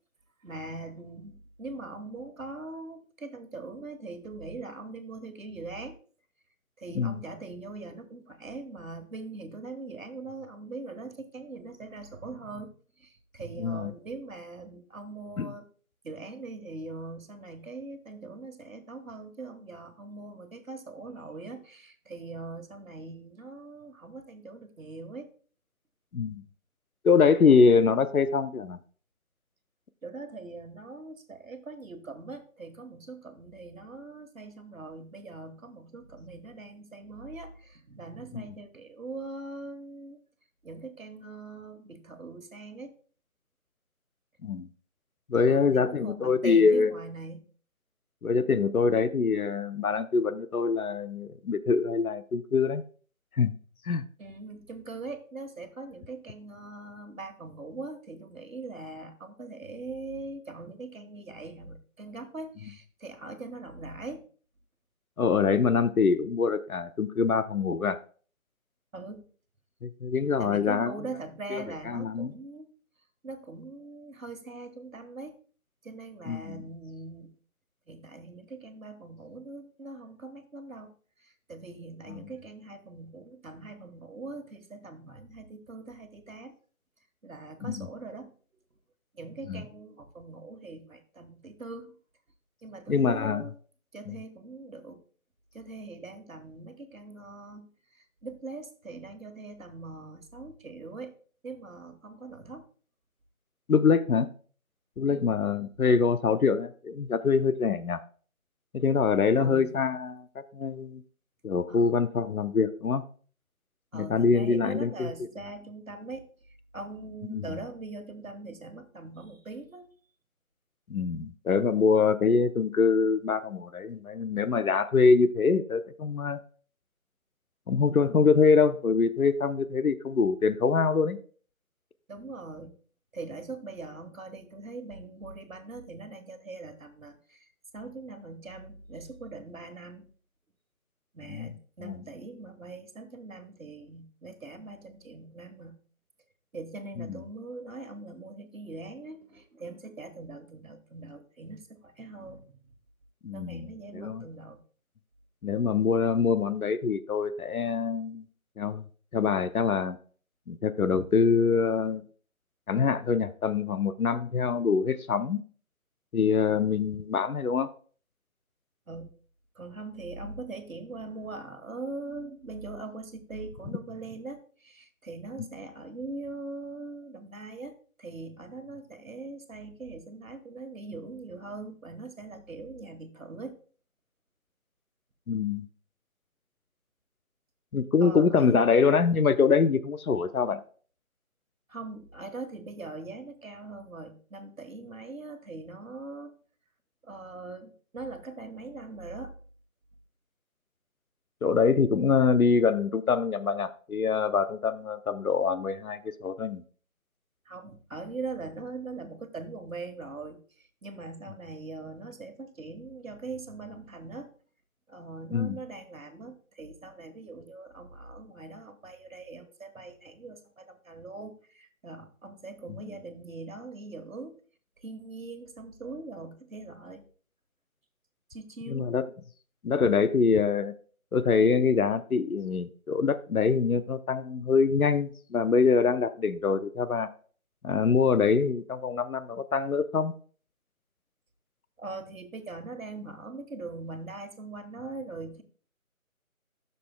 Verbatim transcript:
Mà nếu mà ông muốn có cái tăng trưởng ấy, thì tôi nghĩ là ông nên mua theo kiểu dự án. Thì ừ. ông trả tiền vô giờ nó cũng khỏe. Mà Vin thì tôi thấy cái dự án của nó, ông biết là nó chắc chắn gì nó sẽ ra sổ thôi. Thì uh, nếu mà ông mua dự án đi thì uh, sau này cái tăng trưởng nó sẽ tốt hơn. Chứ ông giờ ông mua mà cái có sổ rồi á thì uh, sau này nó không có tăng trưởng được nhiều ấy. Ừ. Chỗ đấy thì nó đã xây xong chưa hả? Chỗ đó thì nó sẽ có nhiều cụm á, thì có một số cụm thì nó xây xong rồi, bây giờ có một số cụm thì nó đang xây mới á, là nó xây theo kiểu uh, những cái căn uh, biệt thự sang ấy. Ừ. Với uh, giá tiền của tôi thì ngoài này. Với giá tiền của tôi đấy thì uh, bà đang tư vấn cho tôi là biệt thự hay là chung cư đấy? Ừ, chung cư ấy nó sẽ có những cái căn ba uh, phòng ngủ á, thì tôi nghĩ là ông có thể chọn những cái căn như vậy, căn góc ấy, thì ở cho nó rộng rãi. Ờ, ở đấy mà năm tỷ cũng mua được cả chung cư ba phòng ngủ cả. Ừ. Những rồi giá đó thật ra là nó lắm. cũng nó cũng hơi xa trung tâm ấy, cho nên là ừ. hiện tại thì những cái căn ba phòng ngủ nó nó không có mắc lắm đâu. Tại vì hiện tại những cái căn hai phòng ngủ, tầm hai phòng ngủ thì sẽ tầm khoảng hai tỷ tư tới hai tỷ tám là có sổ rồi đó. Những cái căn một phòng ngủ thì khoảng tầm tỷ tư. Nhưng mà tôi Nhưng mà cho thuê cũng được. Cho thuê thì đang tầm mấy cái căn uh, duplex thì đang cho thuê tầm uh, sáu triệu ấy, nếu mà không có nội thất. Duplex hả? Duplex mà thuê có sáu triệu đấy, giá thuê hơi rẻ nhỉ? Thế chứng tỏ ở đấy là hơi xa các kiểu khu văn phòng làm việc đúng không? Người ờ, ta đi đi lại bên kia xa trung tâm ấy. Ông ừ. từ đó đi vô trung tâm thì sẽ mất tầm khoảng một tiếng đó. Ừ. Tớ mà mua cái chung cư ba phòng ngủ đấy, nếu mà giá thuê như thế thì tớ sẽ không không không cho không cho thuê đâu, bởi vì thuê xong như thế thì không đủ tiền khấu hao luôn ấy. Đúng rồi. Thì lãi suất bây giờ ông coi đi, tôi thấy bên Buribank đó thì nó đang cho thuê là tầm sáu phẩy năm phần trăm, lãi suất cố định ba năm. Mà năm tỷ mà vay sáu phẩy năm thì đã trả ba trăm triệu một năm mà. Thì cho nên là tôi mới nói ông là mua theo cái dự án á, thì em sẽ trả từng đợt từng đợt từng đợt thì nó sẽ khỏe hơn. Ngân hàng nó dễ hơn từng đợt. Nếu mà mua mua món đấy thì tôi sẽ theo theo bà thì chắc là theo kiểu đầu tư ngắn hạn thôi nhỉ, tầm khoảng một năm theo đủ hết sóng thì mình bán này đúng không? Ừ. Còn không thì ông có thể chuyển qua mua ở bên chỗ Aqua City của Novaland á, thì nó sẽ ở dưới Đồng Nai á, thì ở đó nó sẽ xây cái hệ sinh thái của nó nghỉ dưỡng nhiều hơn và nó sẽ là kiểu nhà biệt thự ấy. Ừ. Cũng ờ, cũng tầm giá đấy luôn á, nhưng mà chỗ đấy thì không có sổ sao vậy? Không, ở đó thì bây giờ giá nó cao hơn rồi, năm tỷ mấy á, thì nó uh, nó là cách đây mấy năm rồi đó. Chỗ đấy thì cũng uh, đi gần trung tâm nhầm bà nhỉ, đi uh, vào trung tâm uh, tầm độ mười hai cây số thôi nhỉ. Không, ở dưới đó là nó nó là một cái tỉnh vùng ven rồi, nhưng mà sau này uh, nó sẽ phát triển do cái sân bay Long Thành á, uh, nó ừ. nó đang làm á, thì sau này ví dụ như ông ở ngoài đó ông bay vô đây thì ông sẽ bay thẳng vô sân bay Long Thành luôn, rồi ông sẽ cùng với gia đình gì đó nghỉ dưỡng thiên nhiên sông suối rồi cái thể loại chill chill. Nhưng mà đất đất ở đấy thì uh, tôi thấy cái giá trị chỗ đất đấy hình như nó tăng hơi nhanh và bây giờ đang đạt đỉnh rồi, thì theo bà à, mua ở đấy thì trong vòng năm năm nó có tăng nữa không? Ờ thì bây giờ nó đang mở mấy cái đường vành đai xung quanh đó rồi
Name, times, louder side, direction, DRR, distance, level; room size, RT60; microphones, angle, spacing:
voice 1, 0.4-6.0 6.8-12.7 13.0-15.6 16.0-25.3 30.0-40.2 40.6-42.9 45.5-47.4 54.2-64.2 68.9-69.2 70.4-72.7 73.2-75.3 75.8-77.3 77.9-80.9 81.2-86.5 87.2-88.3 89.1-92.0 92.6-93.5 93.9-95.0 95.5-101.1 101.4-102.6 105.1-105.2 109.4-109.7 111.7-111.9 113.9-116.3 116.7-119.9 132.1-132.7 133.1-137.5 137.7-140.1 141.1-145.7 146.5-152.6 153.3-154.6 168.9-169.1 169.5-183.5 188.0-188.8 191.7-196.3 197.0-199.3 207.4-214.3 214.9-224.4 224.8-227.0 228.3-228.9 241.8-245.4, right 3 dB, 70° right, 8 dB, 1.5 m, -41 dB
voice 2, 13.6-13.9 15.4-15.5 26.1-26.4 27.0-28.8 38.3-38.4 44.4-44.7 45.3-46.9 48.2-52.8 53.3-53.5 53.9-54.0 65.2-68.0 69.8-70.9 71.5-72.3 76.3-76.6 82.1-82.2 87.6-87.9 89.5-89.6 92.9-93.5 94.1-94.2 103.7-104.3 105.0-108.0 108.7-111.0 111.4-113.0 113.9-115.1 117.3-117.5 120.9-126.4 127.7-131.2 141.3-141.5 141.8-142.0 147.0-147.2 153.2-153.7 153.9-154.3 155.4-158.2 158.6-158.8 159.1-160.0 160.5-162.0 162.7-165.4 166.1-167.7 175.4-175.5 185.3-185.7 187.7-190.6 201.4-206.6 215.3-215.6 222.8-222.9 228.7-229.1 229.6-230.7 231.1-237.1 237.6-240.1, left 5 dB, 90° left, 13 dB, 0.8 m, -24 dB
11.5 x 6.8 x 2.2 m, 0.42 s
figure-of-eight pair, 170°, 42 cm